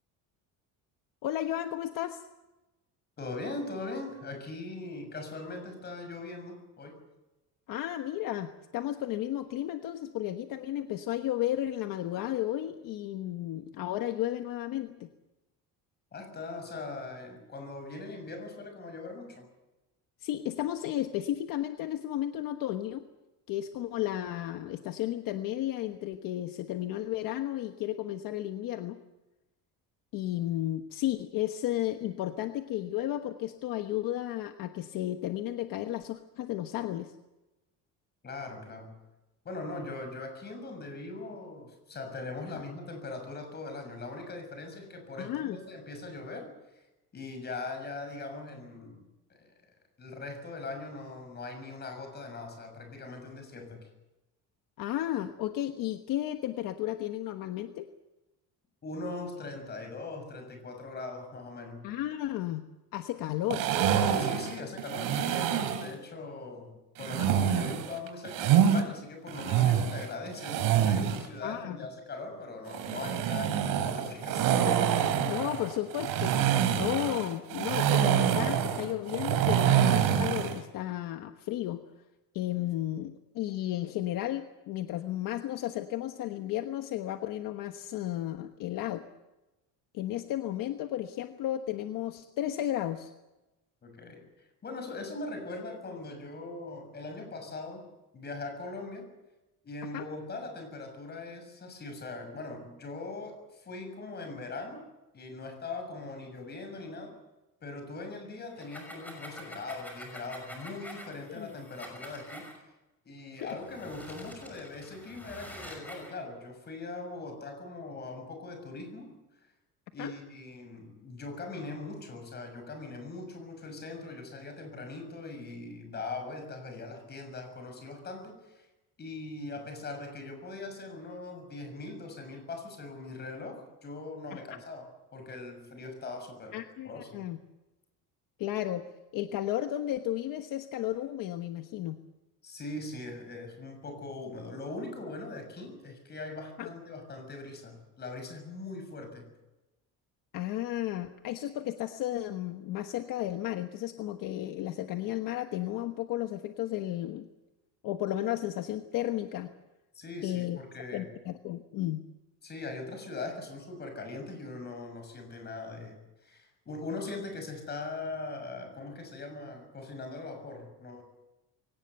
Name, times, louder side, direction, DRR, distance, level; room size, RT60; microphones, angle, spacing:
voice 1, 1.2-2.2 7.7-15.1 20.2-23.0 23.5-29.0 30.1-37.1 45.2-45.6 54.8-57.9 61.8-62.6 62.9-63.7 71.4-71.8 75.2-76.4 76.7-81.8 82.3-89.0 89.9-93.1 99.9-100.0 111.3-111.5 113.4-113.6 120.0-120.1 134.3-134.4 136.5-137.4 138.4-138.8 139.1-142.0 146.6-146.7 150.3-157.3 157.8-159.5 160.2-160.6 160.9-162.0, left 13 dB, 60° left, 7 dB, 1.3 m, -33 dB
voice 2, 3.2-6.9 16.1-19.4 38.2-39.0 39.4-46.5 47.1-49.0 49.3-49.5 50.0-53.9 58.8-61.8 64.2-75.0 93.8-94.2 94.6-97.8 98.1-99.1 99.6-104.8 105.1-107.1 107.6-112.5 113.0-119.1 119.9-128.7 129.0-136.6 136.8-137.2 142.4-149.3 159.9-161.1 162.4-171.0, left 3 dB, 25° left, 5 dB, 6.8 m, -41 dB
sound 1, 63.5-65.9 67.0-68.8 69.3-71.3 72.7-80.6, right 9 dB, 70° right, 3.8 m, -26 dB
sound 2, 108.5-112.6 113.4-116.1, equal, 5° left, 5.8 m, -47 dB
23.0 x 18.5 x 8.2 m, 1.0 s
cardioid pair, 160°, 37 cm